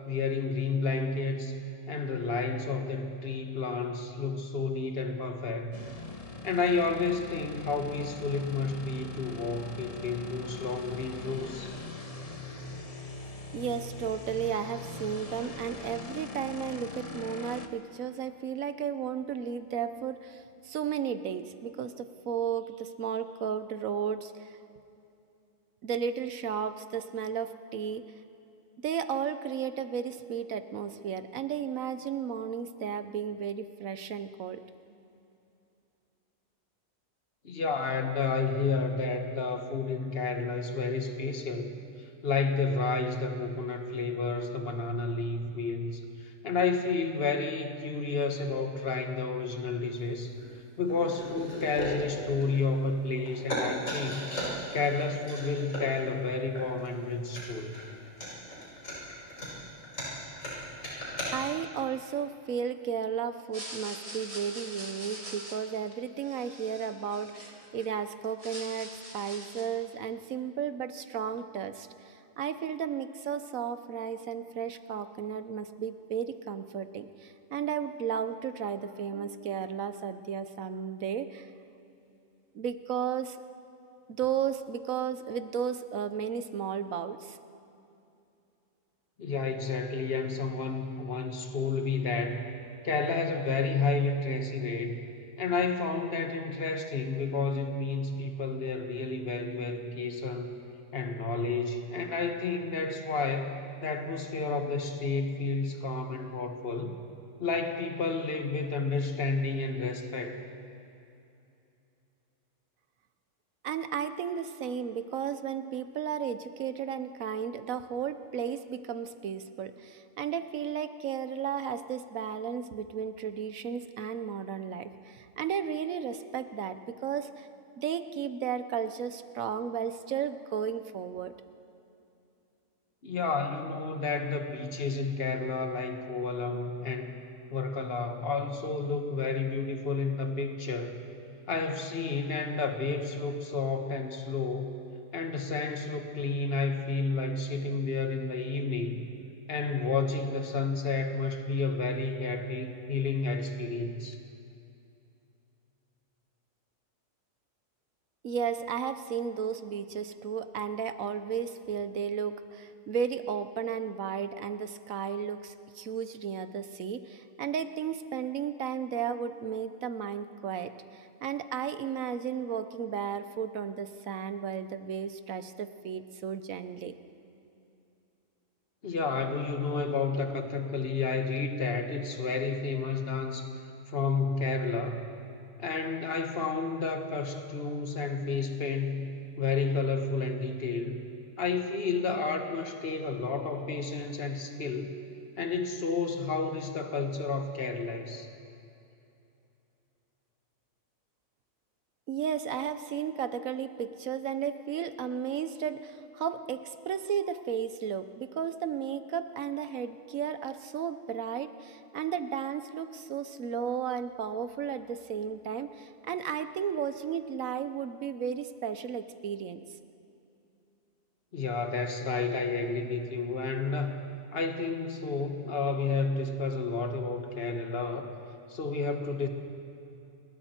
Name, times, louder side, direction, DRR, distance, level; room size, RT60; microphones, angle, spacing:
voice 1, 0.1-1.5 1.9-5.7 6.4-11.8 37.4-41.8 42.2-50.3 50.8-57.8 89.2-92.4 92.8-95.0 95.4-100.5 100.9-107.0 107.4-110.4 133.0-137.1 137.5-141.0 141.5-144.7 145.1-149.1 149.5-154.2 178.8-183.5 183.9-185.0 185.6-189.1 189.4-191.0 191.4-194.9 195.4-198.3 221.3-224.0 224.3-228.1 228.5-229.3, left 4 dB, 50° left, 5 dB, 1.6 m, -31 dB
sound 1, 5.7-17.7, left 3 dB, 30° left, 1.1 m, -42 dB
voice 2, 13.5-24.6 25.8-28.1 28.8-34.6 61.3-81.5 82.5-83.4 84.1-87.4 113.6-127.5 127.8-131.3 158.2-176.9 202.1-219.6, right 8 dB, 85° right, 11 dB, 1.3 m, -34 dB
sound 2, 50.3-50.5 50.9-53.0 53.3-61.4, equal, 70° left, 6.5 m, -37 dB
sound 3, 63.4-67.9 68.2-69.8, right 1 dB, 25° right, 2.9 m, -44 dB
29.0 x 21.0 x 4.4 m, 2.7 s
omnidirectional pair, 1.4 m